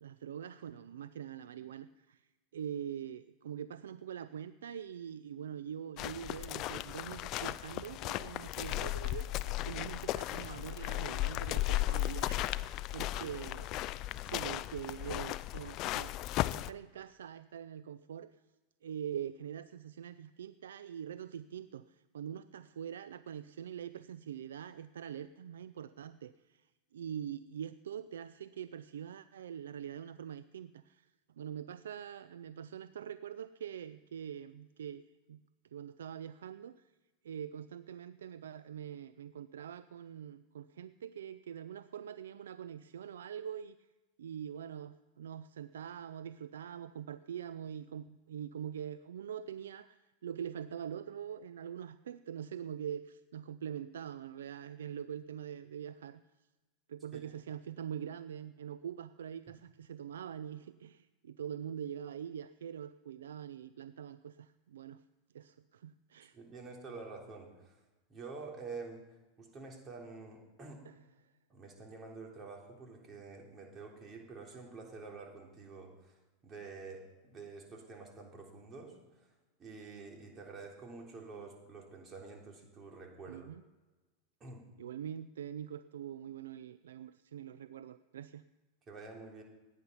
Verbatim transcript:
las drogas, bueno, más que nada la marihuana, eh, como que pasan un poco la cuenta y, y bueno, yo, yo llevo dos meses trabajando con ellos, y realmente es una buena experiencia porque, porque, porque estar en casa, estar en el confort, eh, genera sensaciones distintas y retos distintos. Cuando uno está afuera, la conexión y la hipersensibilidad, estar alerta es más importante. Y, y esto te hace que percibas la realidad de una forma distinta. Bueno, me pasa, me pasó en estos recuerdos que, que, que, que cuando estaba viajando, eh, constantemente me, me, me encontraba con, con gente que, que de alguna forma teníamos una conexión o algo y, y bueno, nos sentábamos, disfrutábamos, compartíamos y, y como que uno tenía lo que le faltaba al otro en algunos aspectos, no sé, como que nos complementábamos, en realidad es bien loco el tema de, de viajar. Recuerdo que se hacían fiestas muy grandes, en ocupas por ahí, casas que se tomaban y, y todo el mundo llegaba ahí, viajeros, cuidaban y plantaban cosas. Bueno, eso. Tienes toda la razón. Yo, eh, justo me están, me están llamando del trabajo por el que me tengo que ir, pero ha sido un placer hablar contigo de, de estos temas tan profundos y, y te agradezco mucho los, los pensamientos y tus recuerdos. Uh-huh. Igualmente, Nico, estuvo muy bueno el, la conversación y los recuerdos. Gracias. Que vaya muy bien.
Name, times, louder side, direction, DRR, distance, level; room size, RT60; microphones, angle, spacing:
voice 1, 0.0-2.2 2.5-13.7 14.1-16.2 16.5-18.4 18.8-26.6 26.9-31.1 31.4-35.0 35.3-35.4 35.7-36.7 37.2-43.8 44.2-56.2 56.9-65.0 65.3-66.3 70.8-70.9 71.2-71.3 83.3-83.6 84.8-88.4, right 9 dB, 85° right, 15 dB, 0.4 m, -44 dB
sound 1, 6.0-16.7, left 15 dB, 45° left, 0.4 m, -36 dB
voice 2, 66.3-67.8 68.1-70.9 71.5-76.2 76.4-79.3 79.6-83.5 84.4-84.7 88.9-89.4, right 4 dB, 30° right, 0 dB, 3.5 m, -48 dB
18.0 x 9.6 x 5.7 m, 1.1 s
hypercardioid pair, 110°, 0 cm